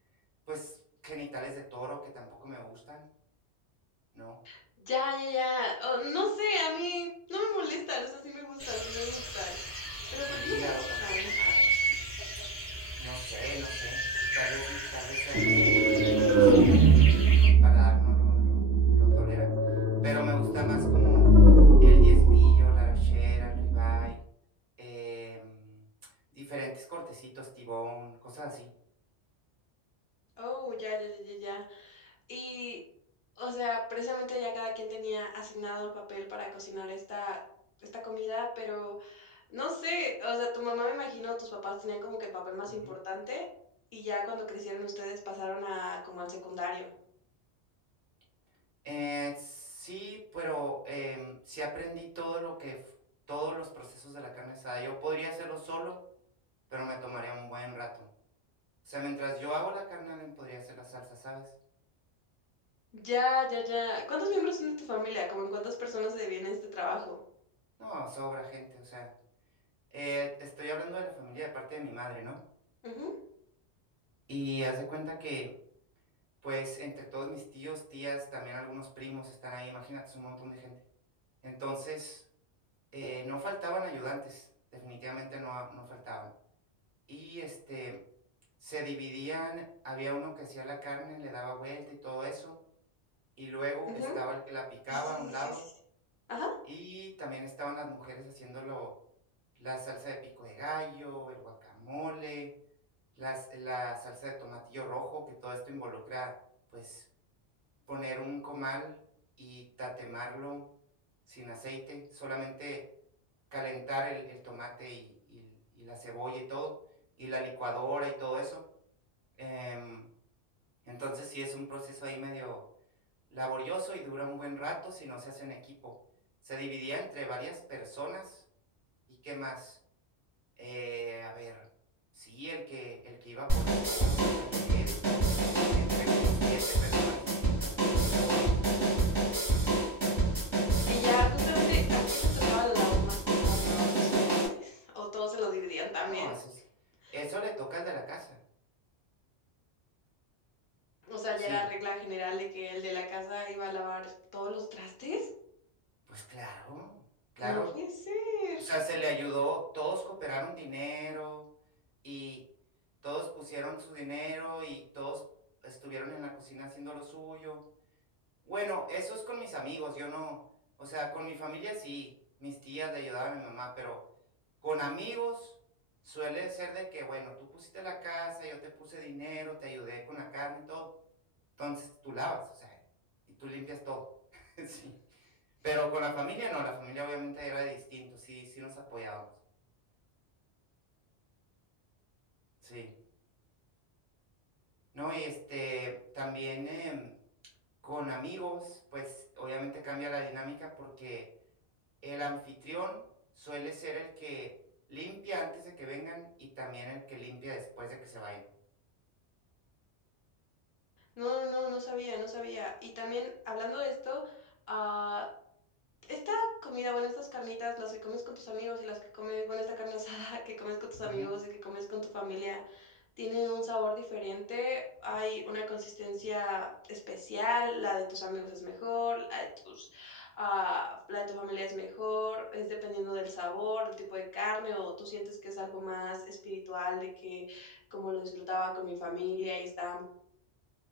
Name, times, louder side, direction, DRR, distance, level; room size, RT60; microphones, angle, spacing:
voice 1, 0.5-3.1 4.1-4.4 10.2-12.1 12.3-12.4 13.0-14.0 14.3-16.0 16.3-17.0 17.4-18.6 19.0-19.5 20.0-21.3 21.8-24.2 24.8-25.8 26.3-28.7 42.8-42.9 48.8-52.9 53.3-56.0 56.7-58.1 58.8-61.5 67.8-69.1 69.9-72.4 74.3-75.5 76.4-80.7 81.4-82.2 82.9-86.3 87.1-88.0 88.6-92.6 93.4-95.6 96.7-98.9 99.6-102.5 103.2-106.3 106.7-107.0 107.9-109.0 109.4-110.6 111.3-112.8 113.5-116.7 117.2-118.6 119.4-120.0 120.9-122.6 123.3-125.9 126.4-128.4 129.2-129.8 130.6-131.6 132.1-135.2 135.7-138.5 146.1-146.6 147.1-148.4 151.4-151.6 156.1-157.0 157.4-157.7 158.6-161.4 162.0-162.4 163.0-165.2 165.6-167.6 168.5-170.4 170.8-172.1 172.4-174.0 174.6-175.5 176.0-180.9 181.6-182.8 183.4-184.0 184.3-185.3 185.6-189.2 192.6-192.9 194.9-197.1 197.8-201.2 202.0-203.0 203.4-204.5 204.9-206.3 206.6-208.4 221.0-221.3, right 1 dB, 55° right, -4 dB, 1.1 m, -39 dB
voice 2, 4.4-9.8 10.1-11.3 30.4-32.8 33.4-37.4 38.0-43.4 43.9-46.9 62.9-67.1 72.8-73.1 93.9-94.2 94.9-95.5 96.3-96.5 140.9-146.3 147.0-147.2 151.1-155.3 157.4-158.7 211.2-215.3 216.1-240.0, left 3 dB, 65° left, -2 dB, 0.9 m, -35 dB
sound 1, 8.6-17.5, right 2 dB, 20° left, 0.3 m, -31 dB
sound 2, 15.3-24.1, right 2 dB, 70° right, 0.8 m, -20 dB
sound 3, 133.5-144.5, right 2 dB, 20° right, 1.4 m, -28 dB
2.7 x 2.6 x 2.2 m, 0.65 s
omnidirectional pair, 1.2 m